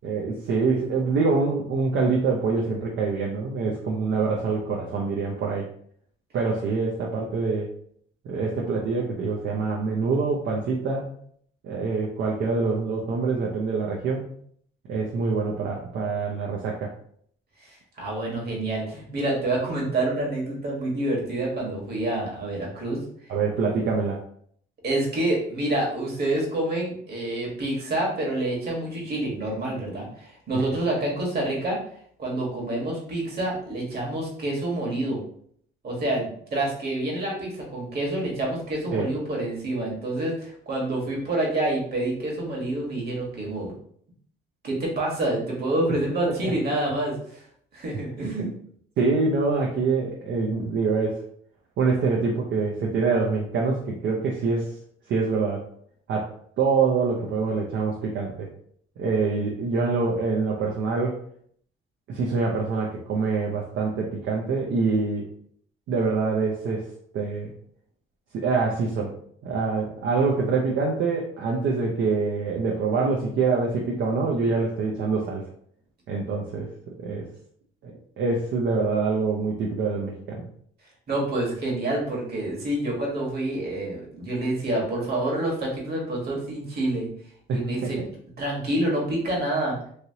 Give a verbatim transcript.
Eh, sí, es- eh, digo, un, un caldito de pollo siempre cae bien, ¿no? Es como un abrazo al corazón, dirían por ahí. Pero sí, esta parte de, de este platillo que te digo se llama menudo, pancita, eh, cualquiera de los, los nombres, depende de la región. Es muy bueno para, para la resaca. Ah, bueno, genial. Mira, te voy a comentar una anécdota muy divertida cuando fui a, a Veracruz. A ver, platícamela. Es que, mira, ustedes comen eh, pizza, pero le echan mucho chile, normal, ¿verdad? Nosotros acá en Costa Rica, cuando comemos pizza, le echamos queso molido. O sea, tras que viene la pizza con queso, le echamos queso Sí. molido por encima. Entonces, cuando fui por allá y pedí queso molido, me dijeron que, "Mo, ¿qué te pasa? Te puedo ofrecer más chile, nada más." Sí, no, aquí eh, digo, es un estereotipo que se tiene de los mexicanos que creo que sí es, sí es verdad. A todo lo que podemos le echamos picante. Eh, yo en lo, en lo personal sí soy una persona que come bastante picante y de verdad es este, sí, así soy. Ah, algo que trae picante, antes de que de probarlo siquiera a ver si pica o no, yo ya le estoy echando salsa. Entonces, es, es de verdad algo muy típico del mexicano. No, pues genial, porque sí, yo cuando fui, eh, yo le decía, por favor, los taquitos del pastor sin chile. Y me dice, tranquilo, no pica nada.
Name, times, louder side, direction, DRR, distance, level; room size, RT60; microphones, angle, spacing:
voice 1, 0.0-5.7 6.3-7.7 8.2-11.1 11.6-14.3 14.9-16.9 23.3-24.2 30.5-30.6 38.9-39.1 46.3-46.5 49.0-51.2 51.8-54.7 55.1-55.6 56.1-58.5 59.0-61.2 62.1-65.3 65.9-66.9 67.1-67.5 68.3-69.1 69.4-75.5 76.1-77.3 77.8-77.9 78.2-80.4 87.5-87.9, right 4 dB, 70° right, -2 dB, 0.6 m, -25 dB
voice 2, 17.6-23.0 24.8-31.8 32.2-35.2 35.8-43.7 44.6-47.4 47.7-48.5 81.1-87.1 87.5-88.1 88.4-89.8, right 1 dB, 55° right, -3 dB, 1.5 m, -27 dB
3.1 x 2.8 x 2.8 m, 0.63 s
cardioid pair, 90°, 20 cm